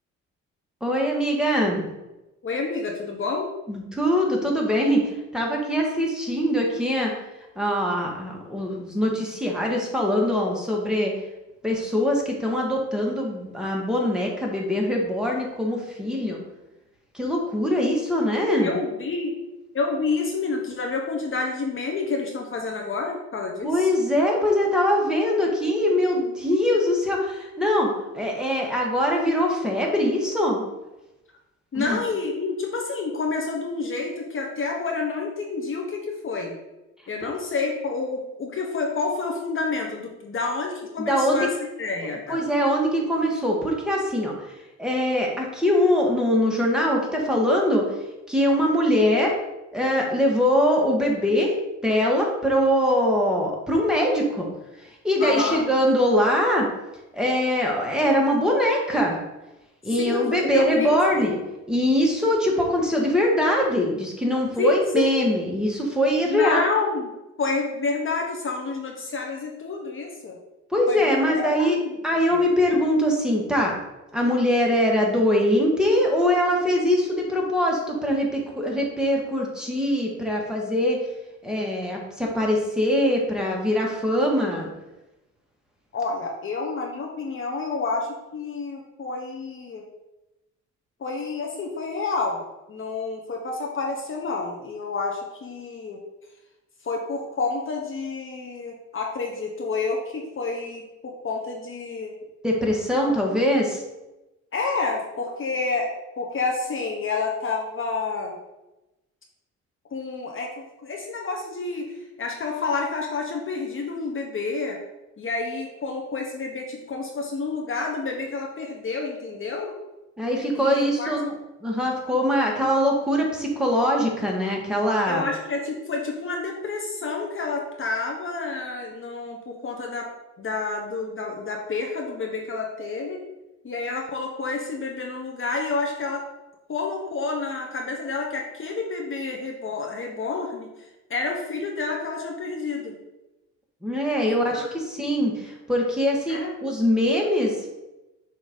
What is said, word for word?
Oi, amiga. Oi, amiga, tudo bom? Tudo, tudo bem? Tava aqui assistindo aqui ah, os noticiários falando sobre pessoas que estão adotando a boneca bebê reborn como filho. Que loucura isso, né? Eu vi, eu vi isso, menino. Tu já viu a quantidade de meme que eles estão fazendo agora por causa disso? Pois é, pois é, tava vendo aqui, meu Deus do céu. Não, é, é, agora virou febre isso? Não, e tipo assim, começou de um jeito que até agora eu não entendi o que que foi. Eu não sei qual, o que foi, qual foi o fundamento, do, da onde que Da começou onde, essa ideia. Pois é, onde que começou? Porque assim, ó, é, aqui o- no, no jornal que tá falando que uma mulher é, levou o bebê dela pro, pro médico. E daí Aham. chegando lá, é, era uma boneca e um Sim, bebê eu vi. reborn. E isso, tipo, aconteceu de verdade. Diz que não Sim, foi sim. meme, isso foi real. Não, foi verdade, são nos noticiários e tudo isso. Pois Foi é, mas verdade. aí, aí eu me pergunto assim, tá? A mulher era doente ou ela fez isso de propósito para repercutir, para fazer é, se aparecer, para virar fama? Olha, eu, na minha opinião, eu acho que foi, foi assim, foi real. Não foi para se aparecer, não. Eu acho que foi por conta de, acredito eu, que foi por conta de, Depressão, talvez? é, porque, porque assim, ela tava com, é, com esse negócio de, acho que ela falaram que acho que ela tinha perdido um bebê. E aí colocou esse bebê, tipo, como se fosse no lugar do bebê que ela perdeu, entendeu? Aí ficou E eu isso, acho, aham, ficou uma, aquela loucura psicológica, né? eu Aquela. acho que é tipo, foi tipo uma depressão que ela tava no, por conta da, da, do- da, da perca do bebê que ela teve. E aí ela colocou esse bebê no lugar e eu acho que ela colocou na cabeça dela que aquele bebê rebo- reborn era o filho dela que ela tinha perdido. É, eu acho Então, que sim, porque assim, é, os memes.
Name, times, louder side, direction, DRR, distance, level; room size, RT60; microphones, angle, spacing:
voice 1, 0.8-1.9 3.7-7.1 7.5-11.1 11.6-16.4 17.1-18.7 23.6-30.7 31.7-32.0 41.0-41.5 42.3-44.3 44.8-47.8 48.3-49.3 49.7-51.5 51.8-54.5 55.0-56.7 57.1-59.2 59.8-61.4 61.7-66.6 70.7-71.8 72.0-73.7 74.1-81.0 81.4-84.7 102.4-103.8 120.2-121.3 121.6-125.2 143.8-147.8, equal, ahead, -2 dB, 1.5 m, -22 dB
voice 2, 2.4-3.5 18.6-19.4 19.7-23.9 31.7-36.6 37.1-42.4 55.2-55.6 59.9-61.4 64.6-65.2 66.2-67.1 67.4-70.4 70.9-72.4 85.9-89.8 91.0-92.4 92.7-96.0 96.8-102.1 103.1-103.2 104.5-105.9 106.2-108.4 109.9-114.8 115.2-119.7 120.6-121.1 125.1-130.1 130.4-133.2 133.6-136.2 136.7-140.7 141.1-142.9 144.2-144.7 146.3-146.6, left 4 dB, 45° left, 0 dB, 1.0 m, -29 dB
6.5 x 3.0 x 5.2 m, 0.98 s
cardioid pair, 90°, 30 cm